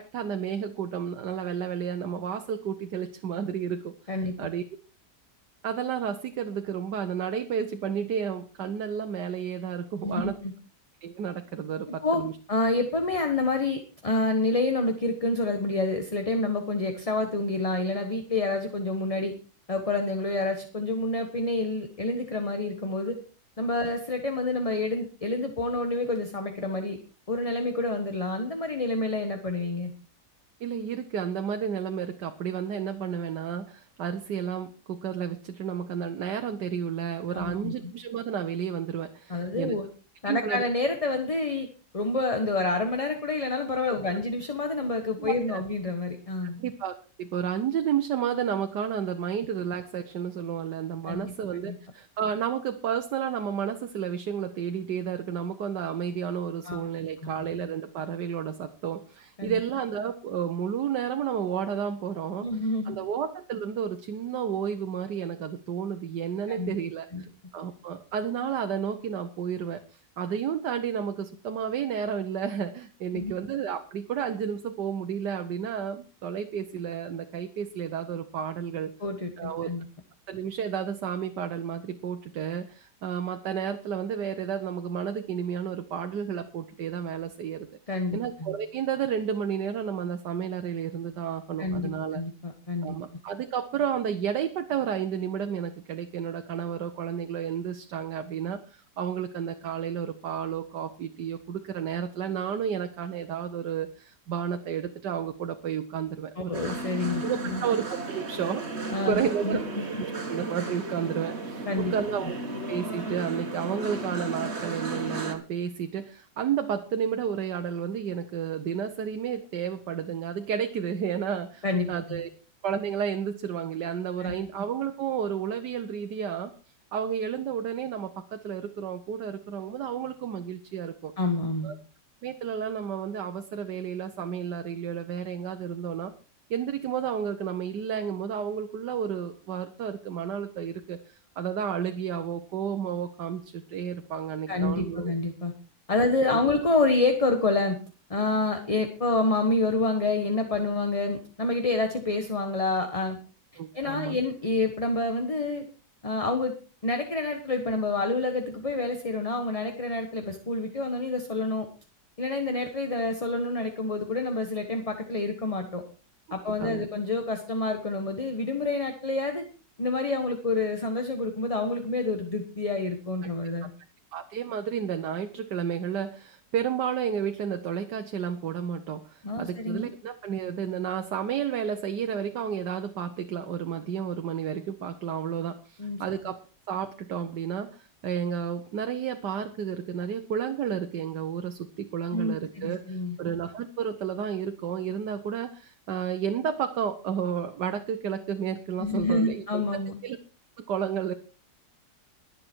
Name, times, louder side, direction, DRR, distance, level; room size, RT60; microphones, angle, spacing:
voice 1, 0.0-4.6 5.6-10.3 11.0-12.3 23.8-23.9 30.6-39.8 40.2-40.7 43.9-44.0 45.2-45.6 46.4-62.5 62.8-67.3 67.5-78.9 79.4-79.7 80.3-87.7 88.1-92.2 92.8-106.6 107.0-109.6 110.3-112.4 112.7-122.3 122.6-126.5 126.9-131.1 131.6-131.8 132.2-136.1 136.5-145.1 146.3-146.5 153.6-154.2 166.5-166.9 174.1-186.4 186.7-199.6 200.0-200.2 200.6-201.1, right 8 dB, 80° right, 6 dB, 1.6 m, -31 dB
voice 2, 10.0-10.5 11.9-12.2 12.5-19.3 19.7-23.2 23.6-27.0 27.3-29.9 37.3-37.9 39.3-39.8 40.2-46.6 51.1-51.3 51.6-51.8 56.6-56.8 57.2-57.5 59.4-59.5 62.4-63.0 66.5-66.7 67.1-67.2 73.1-73.3 79.0-79.8 87.9-88.5 91.6-93.0 106.4-107.6 108.9-109.8 111.7-111.9 121.6-122.2 124.2-124.4 131.2-131.7 144.5-145.5 145.9-147.8 148.1-153.2 153.7-155.6 156.0-156.5 156.8-161.7 162.2-165.8 166.3-169.4 169.8-173.7 179.2-179.9 185.8-186.0 192.1-193.2 198.8-200.0, left 2 dB, 25° left, 6 dB, 1.2 m, -28 dB
sound 1, 106.5-115.3, right 2 dB, 40° right, 2.2 m, -34 dB
22.0 x 7.6 x 4.5 m, 0.35 s
omnidirectional pair, 1.8 m